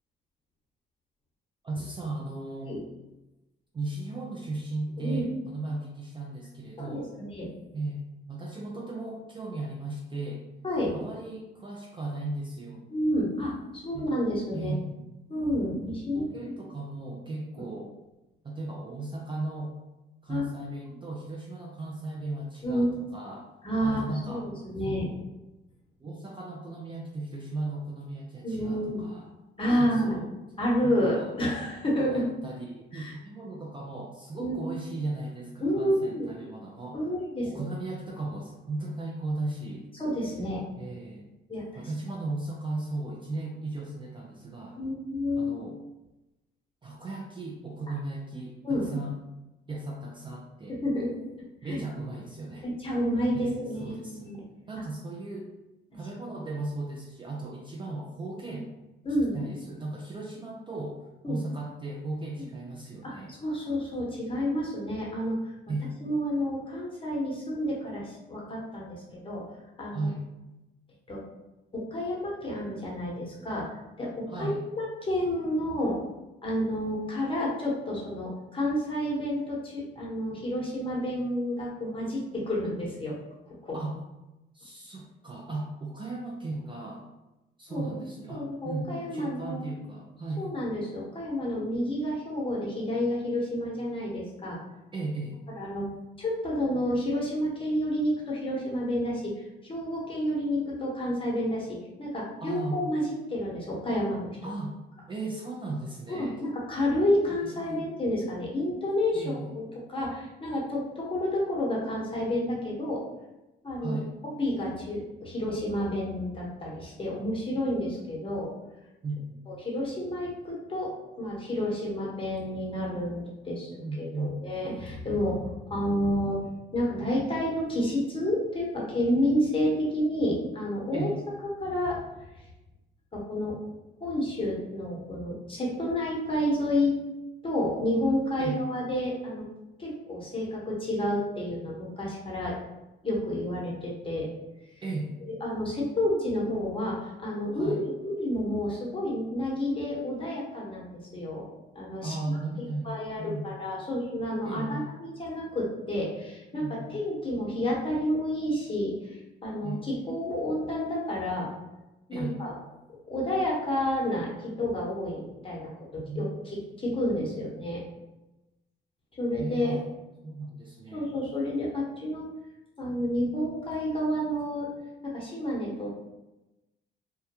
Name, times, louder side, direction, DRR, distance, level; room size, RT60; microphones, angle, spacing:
voice 1, 1.6-2.7 3.7-7.1 7.7-8.0 8.3-10.5 10.9-12.8 13.9-14.1 14.5-15.0 16.1-17.9 18.4-19.8 20.2-23.5 23.8-24.5 24.9-25.3 26.0-29.3 29.8-30.3 30.8-31.3 32.0-37.0 37.4-39.9 40.8-41.3 41.8-44.8 45.3-45.8 46.8-49.1 49.7-50.8 51.6-52.7 53.3-54.3 54.7-55.5 55.9-58.7 59.3-61.0 61.2-63.3 65.7-65.9 69.9-70.2 74.3-74.6 83.7-83.9 84.5-87.0 87.6-90.7 94.9-95.4 102.4-102.9 104.4-104.8 105.1-106.4 107.3-107.9 109.1-109.5 113.8-114.1 119.0-119.4 123.8-124.5 130.9-131.2 138.4-138.6 144.8-145.1 147.5-147.8 152.0-152.9 153.2-153.5 154.4-154.9 156.5-156.9 159.6-159.8 162.1-162.4 166.0-166.3 169.4-169.8 170.2-171.2, right 2 dB, 25° right, -2 dB, 0.4 m, -36 dB
voice 2, 5.0-5.3 6.8-7.5 10.6-11.0 12.9-14.7 15.3-16.5 20.3-20.5 20.9-21.0 22.6-22.9 23.6-25.1 28.4-29.0 29.6-30.2 30.6-32.3 32.9-33.1 34.4-34.6 35.6-36.3 36.9-37.7 40.0-40.6 41.5-41.9 44.8-45.6 48.6-48.8 50.7-51.1 51.6-51.8 52.6-54.4 58.4-58.6 59.0-59.4 61.2-61.4 62.4-62.5 63.0-65.5 66.0-69.5 69.8-70.1 71.1-71.2 71.7-76.0 76.4-83.2 83.5-83.8 87.7-87.9 88.3-89.6 90.4-94.6 95.6-95.9 96.2-104.3 106.1-113.0 113.6-114.0 114.4-118.5 119.5-126.4 126.7-131.1 131.6-132.0 133.1-133.6 134.0-137.0 137.4-139.4 139.8-142.6 143.0-144.3 145.3-151.5 151.7-152.2 152.8-161.5 162.1-162.6 163.1-167.8 169.2-169.7 170.9-172.3 172.8-174.7 175.0-175.9, left 1 dB, 25° left, -4 dB, 0.9 m, -30 dB
2.2 x 2.2 x 2.8 m, 0.99 s
cardioid pair, 90°, 20 cm